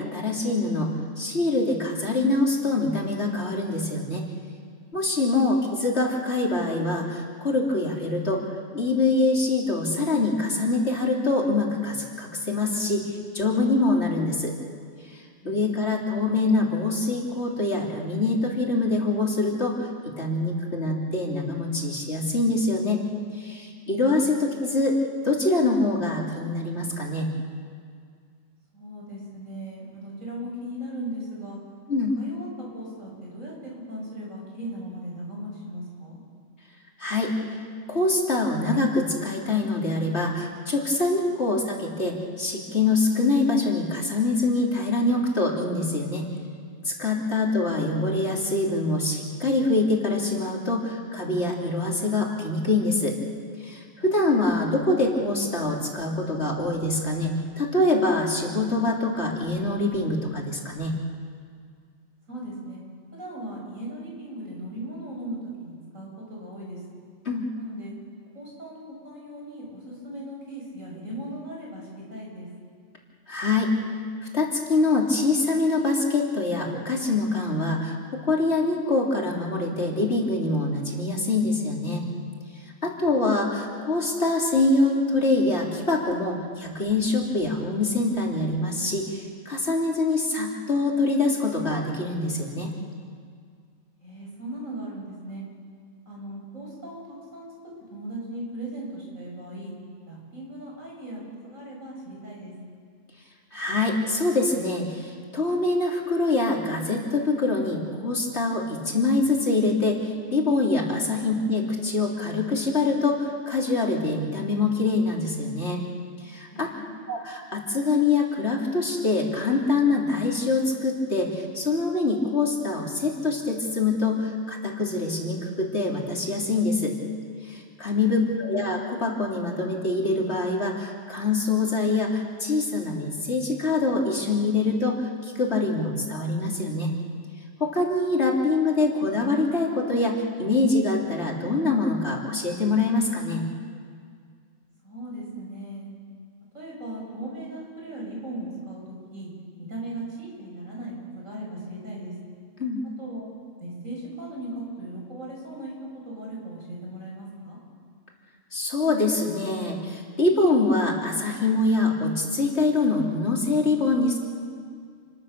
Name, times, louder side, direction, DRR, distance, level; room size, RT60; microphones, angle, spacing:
voice 1, 0.0-4.2 4.9-8.4 8.7-14.5 15.1-19.9 20.2-23.0 23.3-25.0 25.2-27.3 31.9-32.2 37.0-37.3 37.9-46.3 46.9-53.2 53.6-61.0 67.3-67.5 73.3-73.7 74.3-82.0 82.8-92.7 103.5-115.8 116.2-116.7 117.1-127.0 127.4-136.9 137.6-143.4 152.6-152.8 158.5-164.2, left 3 dB, 55° left, -1 dB, 3.7 m, -24 dB
voice 2, 15.4-15.8 24.1-24.3 28.7-31.6 32.2-36.2 41.3-41.4 54.0-54.4 62.3-62.8 63.1-66.8 67.6-67.9 68.3-72.5 82.6-82.9 94.0-95.4 96.1-97.5 97.9-99.7 100.1-102.5 110.9-111.1 116.5-117.0 127.9-128.4 144.8-145.9 146.5-149.3 149.7-152.1 152.8-153.3 153.6-155.7 156.0-157.6, right 1 dB, 85° right, -3 dB, 8.1 m, -38 dB
29.5 x 22.5 x 6.9 m, 2.1 s
omnidirectional pair, 1.3 m